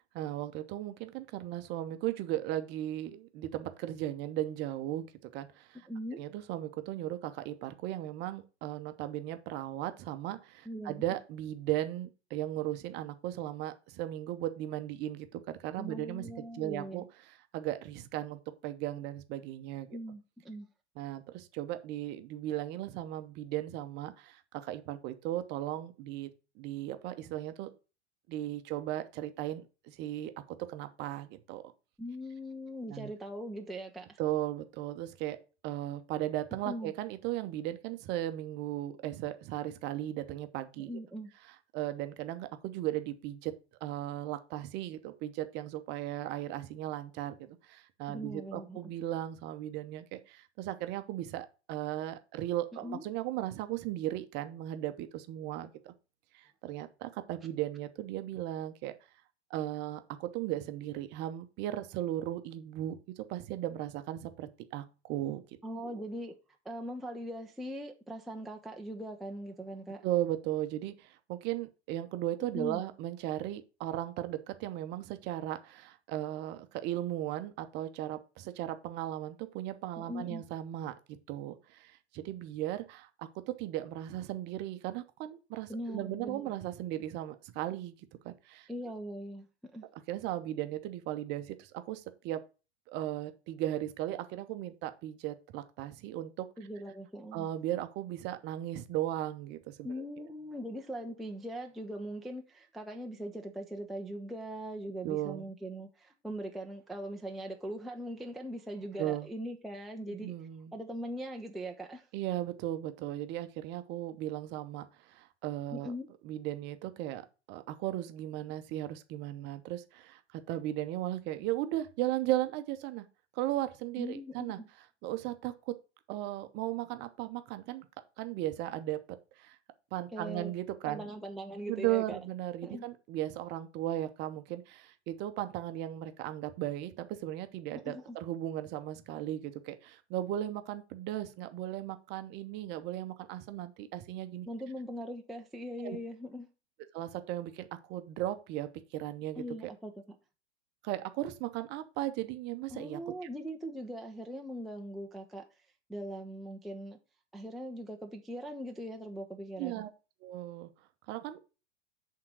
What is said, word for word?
Nah, waktu itu mungkin kan karena suamiku juga lagi di tempat kerjanya dan jauh gitu kan, Mhm. akhirnya tuh suamiku tuh nyuruh kakak iparku yang memang, eee, notabene perawat sama Iya. ada bidan yang ngurusin anakku selama seminggu buat dimandiin gitu kan, karena badannya masih kecil Oh, ya, iya aku iya. agak riskan untuk pegang dan sebagainya gitu. Mmm, mhm. Nah, terus coba di dibilangin lah sama bidan sama kakak iparku itu tolong di di apa, istilahnya tuh dicoba ceritain si aku tuh kenapa gitu. Mmm, Nah, dicari tahu gitu ya, Kak? betul betul, terus kayak, eee, pada dateng lah, Mhm. kayak kan itu yang bidan kan seminggu eh, se sehari sekali datangnya pagi Mhm gitu, mhm. eee, dan kadang aku juga ada dipijet, eee, laktasi gitu, pijet yang supaya air ASI-nya lancar gitu. Nah, di Oh, situ iya, aku heeh. bilang sama bidannya kayak terus akhirnya aku bisa, eee, real e Mhm. maksudnya aku merasa aku sendiri kan menghadapi itu semua gitu. Ternyata kata bidannya tuh dia bilang kayak, eee, "Aku tuh nggak sendiri, hampir seluruh ibu itu pasti ada merasakan seperti aku," gitu. Oh, jadi, eee, memvalidasi perasaan Kakak juga kan, gitu kan, Kak? Betul betul. Jadi mungkin yang kedua itu adalah Mhm. mencari orang terdekat yang memang secara, eee, keilmuan atau cara secara pengalaman tuh punya Mhm pengalaman mhm. yang sama gitu. Jadi biar aku tuh tidak merasa sendiri, karena aku kan merasa Benar bener-bener aku benar. merasa sendiri sama sekali gitu kan. Iya iya iya, mhm. Akhirnya sama bidannya itu divalidasi, terus aku setiap, eee, tiga hari sekali akhirnya aku minta pijat laktasi untuk, eee, biar aku bisa nangis doang gitu sebenarnya. Mmm, jadi selain pijat juga mungkin Kakaknya bisa cerita-cerita juga, juga bisa Betul. mungkin memberikan kalau misalnya ada keluhan mungkin kan bisa juga Betul. ini kan, jadi Mhm. ada temennya gitu ya, Kak? Iya, betul betul. Jadi akhirnya aku bilang sama, eee, Mhm. bidannya itu kayak, eee, "Aku harus gimana sih, harus gimana?" Terus kata bidannya malah kayak, "Ya udah jalan-jalan aja sana, keluar sendiri Mmm, mhm sana, mhm. nggak usah takut, eee, mau makan apa, makan." Kan ka kan biasa ada pet pantangan Kayak gitu kan. pantangan-pantangan gitu ya, Bener Kak? bener, jadi Heeh. kan biasa orang tua ya, Kak, mungkin itu pantangan yang mereka anggap baik, tapi sebenarnya tidak ada Mhm mhm. keterhubungan sama sekali gitu, kayak, "Nggak boleh makan pedes, nggak boleh makan ini, nggak boleh yang makan asem, nanti ASI-nya gini." Nanti mempengaruhi ke ASI, iya Iya. iya iya, heeh. Salah satu yang bikin aku drop ya pikirannya Oh gitu, iya, kayak apa tuh, Kak? kayak aku harus makan apa jadinya, masa iya aku Oh, tiap jadi itu juga akhirnya mengganggu Kakak dalam mungkin akhirnya juga kepikiran gitu ya, terbawa Iya, kepikiran? betul. Karena kan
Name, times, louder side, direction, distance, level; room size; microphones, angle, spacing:
voice 1, 0.1-5.1 5.3-5.8 6.1-17.0 17.5-20.0 21.0-26.3 26.6-27.7 28.3-31.6 32.9-33.1 34.2-35.4 35.6-40.9 41.7-43.5 43.8-55.9 56.3-58.9 59.5-65.4 65.8-65.9 70.0-87.9 88.2-88.7 90.1-92.4 92.9-96.5 97.3-100.1 105.0-105.4 109.0-109.3 110.1-110.7 112.1-115.9 116.2-117.2 117.5-123.0 123.3-124.6 125.0-125.7 126.1-127.9 128.2-129.6 129.9-131.1 131.7-144.5 145.8-146.0 146.9-149.7 150.8-153.1 159.6-159.9 160.2-160.7 161.1-161.4, right 14 dB, 30° right, 0.8 m, -36 dB
voice 2, 5.9-6.2 10.7-11.0 15.8-17.1 19.9-20.7 32.0-34.2 36.6-36.9 40.9-41.3 48.1-48.9 52.7-53.0 65.6-66.4 66.6-70.0 72.5-72.8 80.0-80.4 85.7-86.5 88.7-89.9 96.6-97.5 99.8-110.3 110.7-112.1 115.7-116.1 124.0-124.7 130.1-130.5 130.9-132.2 132.6-132.9 137.8-138.2 144.5-146.5 149.4-149.9 152.7-155.4 155.9-157.0 157.3-159.8, equal, ahead, 0.5 m, -41 dB
8.7 x 3.8 x 6.1 m
figure-of-eight pair, 95°, 35 cm